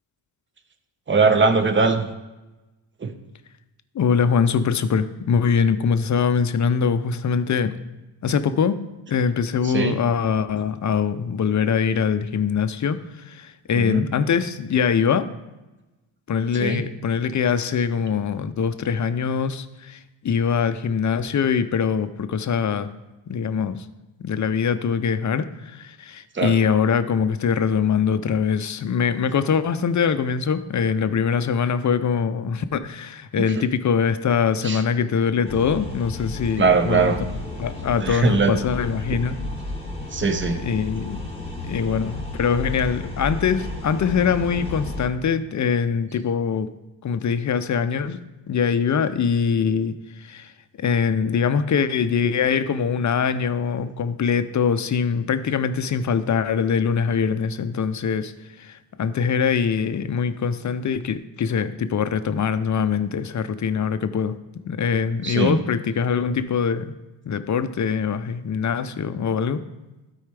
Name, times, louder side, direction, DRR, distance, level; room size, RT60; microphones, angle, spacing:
voice 1, 1.1-2.0 3.0-3.1 9.6-10.0 13.7-14.0 16.5-16.8 26.3-26.6 33.4-33.5 34.6-34.8 36.6-37.2 38.0-38.6 40.1-40.6 65.2-65.6, right 4 dB, 25° right, 7 dB, 0.9 m, -21 dB
voice 2, 3.9-7.7 8.2-8.8 9.1-15.3 16.3-22.9 23.3-23.9 24.2-37.1 37.6-39.4 40.6-41.2 41.6-46.7 47.0-48.2 48.5-50.5 50.8-58.3 58.6-64.4 64.7-66.9 67.3-69.6, left 6 dB, 40° left, 11 dB, 0.6 m, -23 dB
sound 1, 35.4-45.1, left 2 dB, 10° left, 2.1 m, -32 dB
12.5 x 4.7 x 3.4 m, 1.1 s
cardioid pair, 80°, 49 cm